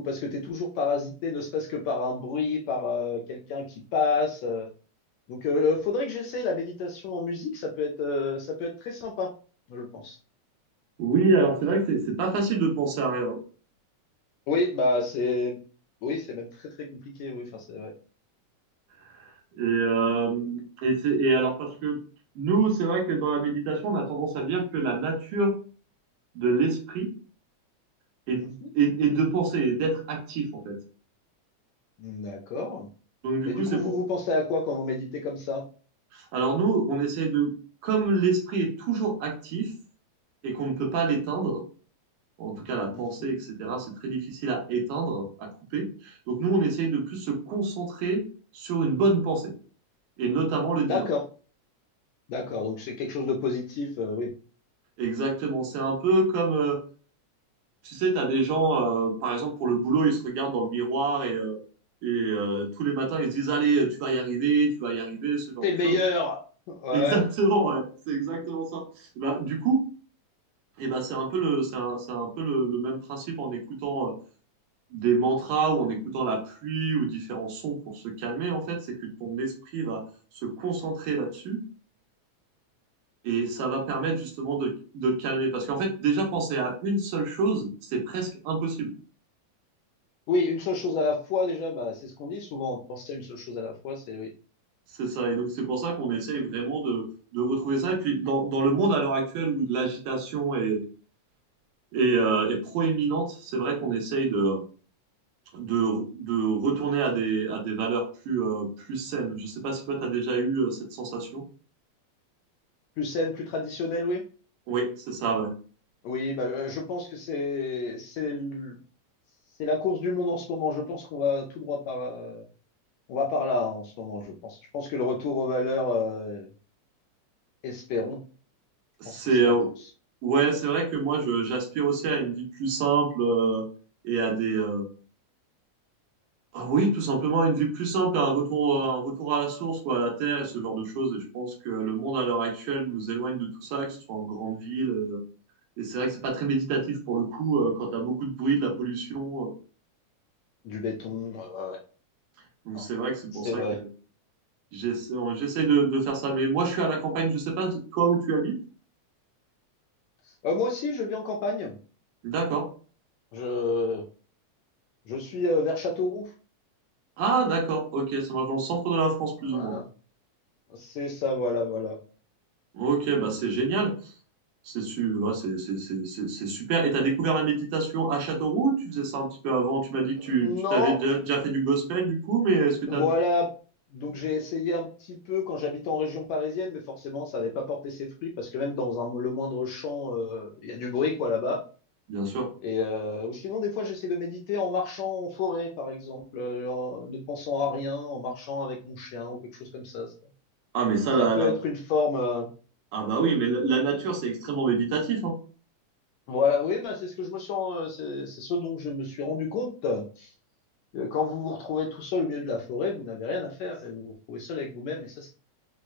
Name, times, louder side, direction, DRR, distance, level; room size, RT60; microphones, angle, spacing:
voice 1, 0.0-4.7 5.3-9.3 9.7-10.2 14.5-15.6 16.0-16.9 17.2-17.9 28.4-28.7 32.0-32.9 33.5-35.6 42.9-43.3 50.8-51.2 52.3-54.3 65.6-66.4 66.7-67.2 90.3-94.3 113.0-114.2 116.0-118.8 119.6-122.5 123.1-126.5 127.6-128.2 129.1-129.5 150.7-151.8 152.7-152.9 153.3-153.8 160.4-161.7 163.3-164.0 165.1-166.3 169.5-169.8 170.7-172.0 180.4-181.0 182.9-183.5 183.9-191.6 192.6-200.1 201.2-202.5 206.3-210.3 210.9-215.3, left 3 dB, 80° left, 1 dB, 1.6 m, -29 dB
voice 2, 11.0-13.4 19.1-19.2 19.5-22.0 22.4-25.6 26.4-27.1 28.3-28.5 28.7-30.8 33.2-34.0 36.1-37.5 37.8-39.7 40.4-41.6 42.4-48.3 48.5-49.5 50.2-51.1 55.0-56.8 57.8-61.6 62.0-66.0 66.9-69.8 70.8-74.2 74.9-80.1 80.4-81.6 83.2-88.9 95.0-100.8 101.9-104.6 105.5-111.4 114.7-115.5 129.0-129.7 130.2-133.7 134.0-134.9 136.5-145.2 145.8-149.5 152.7-153.9 154.7-158.6 162.2-162.7 167.2-169.8 172.7-173.9 174.6-183.1 192.1-192.5 200.7-201.5 202.9-205.4, right 4 dB, 85° right, 1 dB, 2.5 m, -26 dB
6.0 x 2.1 x 2.3 m, 0.37 s
omnidirectional pair, 3.5 m